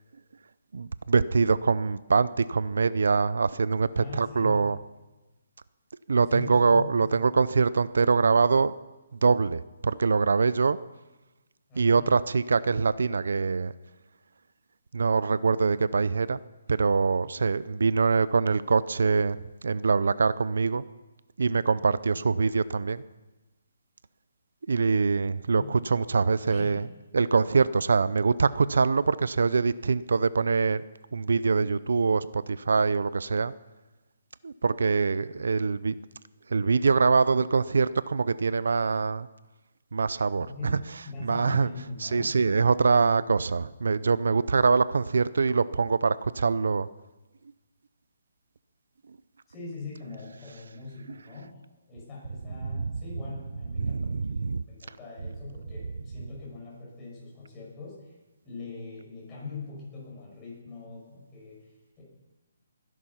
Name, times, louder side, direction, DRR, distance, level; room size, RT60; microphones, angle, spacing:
voice 1, 0.7-4.8 6.1-8.7 9.2-10.8 11.8-13.7 14.9-16.4 16.7-19.4 19.6-20.8 21.4-23.0 24.7-26.8 27.1-30.8 31.1-33.5 34.4-35.9 36.5-39.3 39.9-40.5 41.2-41.7 42.0-46.9 53.8-54.6, right 4 dB, 75° right, 17 dB, 0.5 m, -24 dB
voice 2, 3.9-4.6 6.3-7.1 11.7-12.1 25.5-25.7 26.5-26.9 40.3-42.3 49.5-51.6 51.9-58.1 58.4-62.0, left 4 dB, 15° left, -5 dB, 6.5 m, -42 dB
21.0 x 11.0 x 5.7 m, 1.1 s
hypercardioid pair, 170°, 0 cm